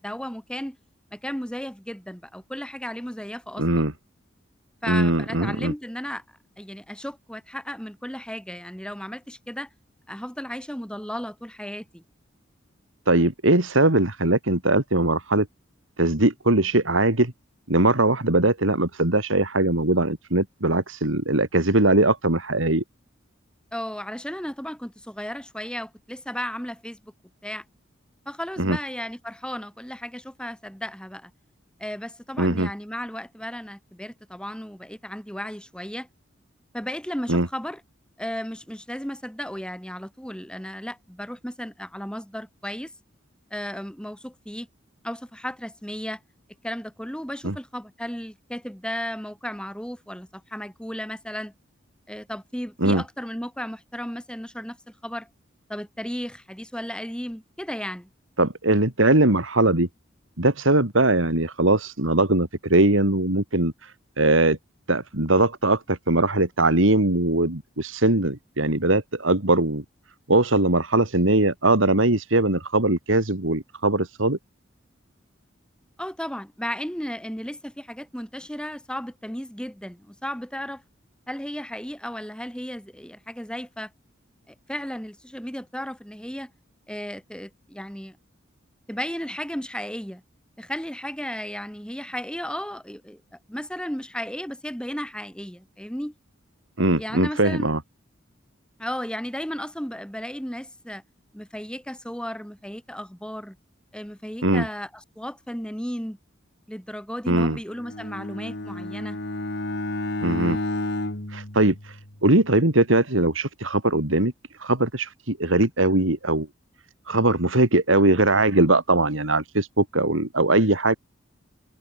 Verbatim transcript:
دوّة وكان مكان مُزيّف جدًا بقى وكل حاجة عليه مُزيّفة أصلًا. إمم. ف إمم، فأنا إمم، إمم. اتعلّمت إن أنا يعني أشُك وأتحقق من كل حاجة، يعني لو ما عملتش كده هافضل عايشة مُضلّلة طول حياتي. طيب إيه السبب اللي خلّاكِ انتقلتِ من مرحلة تصديق كل شيء عاجل، لمرّة واحدة بدأتِ لأ ما باصدّقش أي حاجة موجودة على الإنترنت، بالعكس ال الأكاذيب اللي عليه أكتر من الحقايق؟ آه، علشان أنا طبعًا كنت صغيّرة شوية وكنت لسه بقى عاملة فيسبوك وبتاع، فخلاص اهم. بقى يعني فرحانة كل حاجة أشوفها أصدّقها بقى. آآ بس طبعًا اهم. يعني مع الوقت بقى أنا كبرت طبعًا وبقيت عندي وعي شوية، فبقيت لمّا أشوف إمم. خبر آآ مش مش لازم أصدّقه يعني على طول، أنا لأ، باروح مثلًا على مصدر كويس آآ موثوق فيه أو صفحات رسمية الكلام ده كلّه، وباشوف إمم. الخبر هل الكاتب ده موقع معروف والّا صفحة مجهولة مثلًا؟ آآ طب في في إمم. أكتر من موقع محترم مثلًا نشر نفس الخبر، طب التاريخ حديث والّا قديم؟ كده يعني. طب الانتقال للمرحلة دي، ده بسبب بقى يعني خلاص نضجنا فكريًا وممكن آآ ت نضجت أكتر في مراحل التعليم وال والسِن يعني بدأت أكبر و وأوصل لمرحلة سِنية أقدر أميّز فيها بين الخبر الكاذب والخبر الصادق؟ آه طبعًا، مع إن إن لسه في حاجات منتشرة صعب التمييز جدًا، وصعب تعرف هل هي حقيقة والّا هل هي ز يعني حاجة زايفة. أ فعلًا السوشيال ميديا بتعرف إن هي آآ ت يعني تبيّن الحاجة مش حقيقية، تخلّي الحاجة يعني هي حقيقية آه، ي مثلًا مش حقيقية بس هي تبيّنها حقيقية، فاهمني؟ آآ إمم. يعني إمم. أنا فاهم مثلًا آه. آه، يعني دايمًا أصلًا ب بالاقي الناس مفيّكة صور، مفيّكة أخبار، آآ مفيّكة إمم. أصوات فنانين للدرجة دي، إن هُم إمم. بيقولوا مثلًا معلومات معيّنة. اهم. طيب قولي لي طيب أنتِ دلوقتي لو شُفتِ خبر قدّامِك، الخبر ده شُفتيه غريب أوي أو خبر مفاجئ أوي غير عاجل بقى طبعًا يعني على الفيسبوك أو ال أو أي حاجة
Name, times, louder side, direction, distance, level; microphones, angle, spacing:
voice 1, 0.0-0.8 1.1-3.8 4.8-6.2 6.6-9.7 10.1-12.0 23.7-27.1 27.4-27.6 28.3-31.3 31.8-36.1 36.7-37.8 38.2-42.9 43.5-44.7 45.0-46.2 46.6-51.5 52.1-55.3 55.7-58.1 76.0-80.8 81.3-83.9 84.5-86.5 86.9-88.2 88.9-90.2 90.6-93.2 93.5-96.1 96.8-97.7 98.8-101.0 101.3-103.6 103.9-106.2 106.7-109.2, equal, 5° left, 6.4 m, -34 dB
voice 2, 3.6-3.9 4.9-5.7 13.1-15.5 16.0-17.3 17.7-22.8 28.6-28.8 32.4-32.7 37.3-37.5 47.4-47.5 52.8-53.0 58.4-59.9 60.4-63.9 64.2-64.6 64.9-69.8 70.3-74.4 96.8-97.8 104.4-104.7 107.3-107.6 110.2-110.6 111.3-112.0 112.2-114.3 114.6-116.5 117.1-121.0, right 2 dB, 80° right, 3.3 m, -21 dB
Bowed string instrument, 107.7-112.3, left 1 dB, 60° left, 2.9 m, -31 dB
head